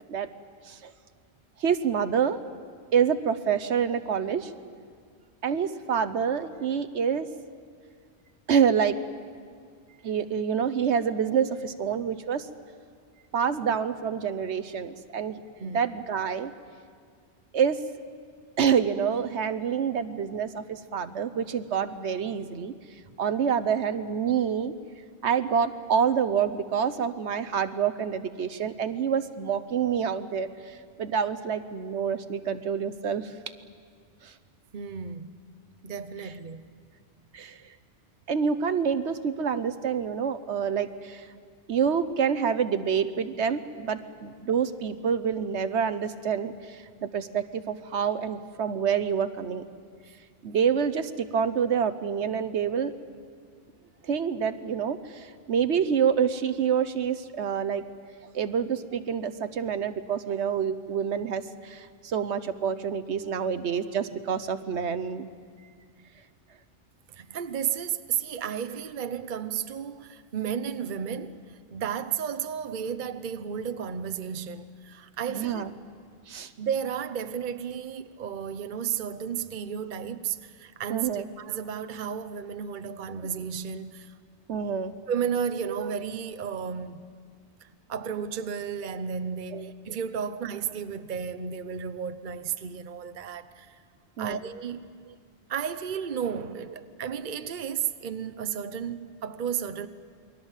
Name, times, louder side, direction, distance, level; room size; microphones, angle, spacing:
voice 1, 1.6-2.4 2.9-4.5 5.4-7.3 8.5-9.0 10.0-12.5 13.3-16.5 17.5-17.8 18.6-22.7 23.2-24.7 25.2-33.3 34.2-34.3 37.3-37.6 38.3-41.3 41.7-49.6 50.4-52.9 54.0-57.8 58.3-65.3 75.3-75.7 76.3-76.5 80.9-81.3 83.2-83.3 84.5-84.9 85.6-85.9 89.5-89.7 94.2-94.4, right 7 dB, 75° right, 1.2 m, -27 dB
voice 2, 34.7-35.4 35.8-36.7 43.8-43.9 67.1-71.4 71.7-75.6 76.6-84.1 85.1-87.1 87.9-93.7 94.2-94.8 95.5-99.9, right 7 dB, 50° right, 0.9 m, -33 dB
28.5 x 21.5 x 7.3 m
omnidirectional pair, 1.2 m